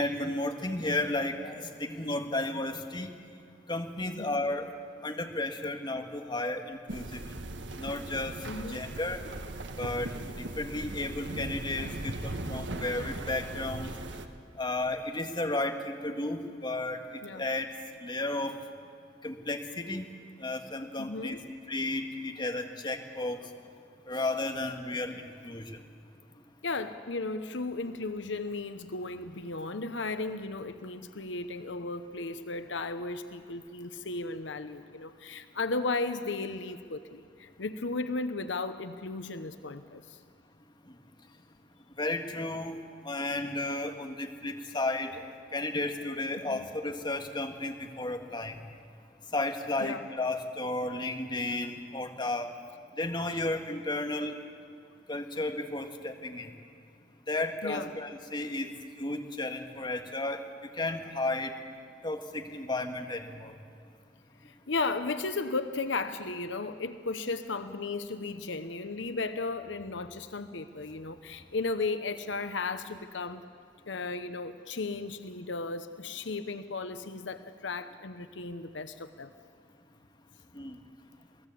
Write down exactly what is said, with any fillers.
And one more thing here, like speaking of diversity, companies are under pressure now to hire inclusively, not just gender, but differently able candidates, people from varied backgrounds. Uh, it is the right thing to do, but it Yeah. adds layer of complexity. Uh, some Mm-hmm. companies treat it as a checkbox rather than real inclusion. Yeah, you know, true inclusion means going beyond hiring. You know, it means creating a workplace where diverse people feel safe and valued. You know, otherwise they'll leave quickly. Recruitment without inclusion is pointless. Very true. And uh, on the flip side, candidates today also research companies before applying. Sites like Yeah. Glassdoor, LinkedIn, Ota, they know your internal culture before stepping in. That Yeah. transparency is huge challenge for H R. You can't hide toxic environment anymore. Yeah, which is a good thing actually, you know. It pushes companies to be genuinely better and not just on paper, you know. In a way, H R has to become, uh, you know, change leaders, shaping policies that attract and retain the best of them.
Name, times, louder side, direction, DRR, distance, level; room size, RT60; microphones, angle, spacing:
voice 1, 0.0-3.1 3.7-4.7 5.0-7.2 7.8-8.3 8.7-9.2 9.8-10.1 10.4-13.9 14.6-17.7 18.0-18.6 19.2-20.0 20.4-21.4 21.7-23.4 24.1-25.8 42.0-42.8 43.0-45.2 45.5-48.6 49.3-52.5 53.0-54.4 55.1-56.5 57.3-58.7 59.0-60.4 60.8-61.5 62.0-63.5 80.5-80.8, left 2 dB, 25° left, 4 dB, 1.7 m, -33 dB
voice 2, 4.0-4.4 8.4-8.8 17.2-17.5 21.0-21.4 26.6-40.2 46.5-46.6 49.8-50.1 57.6-57.9 64.4-73.4 73.9-79.3, left 3 dB, 80° left, 10 dB, 1.0 m, -35 dB
sound 1, 6.9-14.3, right 2 dB, 75° right, 1.4 m, -38 dB
28.0 x 18.0 x 8.5 m, 2.2 s
head